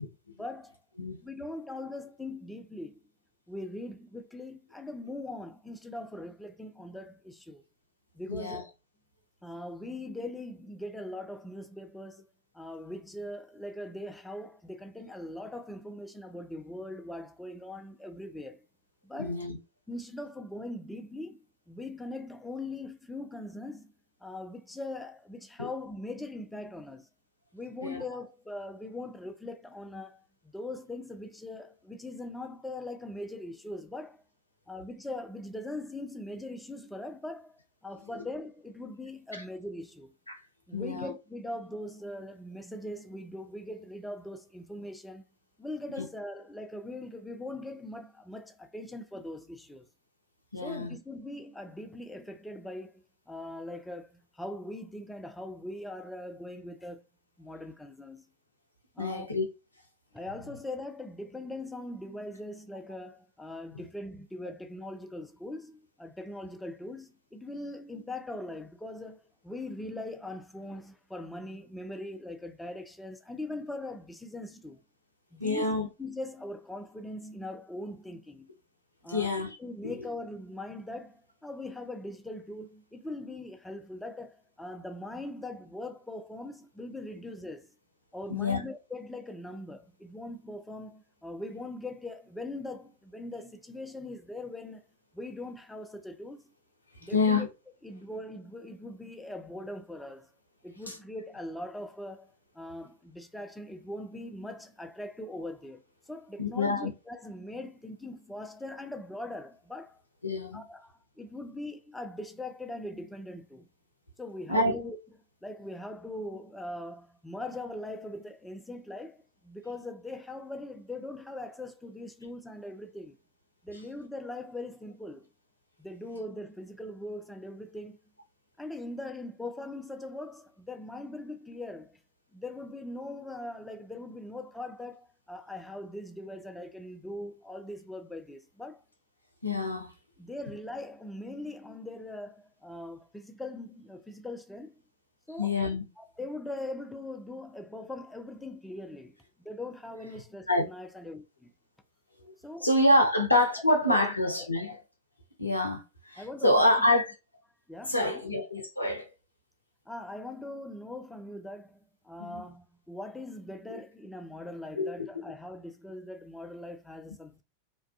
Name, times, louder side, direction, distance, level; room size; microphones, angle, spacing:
voice 1, 0.4-0.8 1.2-3.0 3.5-7.6 8.1-8.7 9.4-12.2 12.5-18.6 19.0-19.4 19.9-23.9 24.2-27.1 27.5-34.2 34.7-40.1 40.7-45.2 45.6-49.9 50.6-57.0 57.4-58.3 58.9-59.3 60.1-74.8 75.3-78.5 79.0-87.7 88.1-94.9 95.1-96.5 97.0-97.5 97.8-100.3 100.6-110.0 110.5-113.7 114.2-115.0 115.4-123.2 123.6-125.3 125.8-128.0 128.6-132.0 132.3-138.8 140.2-144.8 145.3-145.6 146.0-151.5 152.4-153.1 153.9-154.0 154.4-154.5 156.2-156.9 157.7-158.2 159.9-167.4, left 1 dB, 5° left, 0.4 m, -41 dB
voice 2, 8.3-8.6 19.2-19.6 25.6-25.7 27.8-28.0 39.3-39.4 40.3-40.4 40.7-41.1 50.5-50.9 59.0-59.5 75.4-75.9 79.1-79.6 88.3-88.6 97.1-97.5 106.4-106.9 110.2-110.6 114.5-114.8 139.4-139.9 145.4-145.8 150.5-150.6 152.6-154.8 155.4-157.1 157.9-159.1 162.2-162.4 164.8-165.1, left 1 dB, 85° left, 0.5 m, -26 dB
2.3 x 2.3 x 2.4 m
figure-of-eight pair, 90°, 0 cm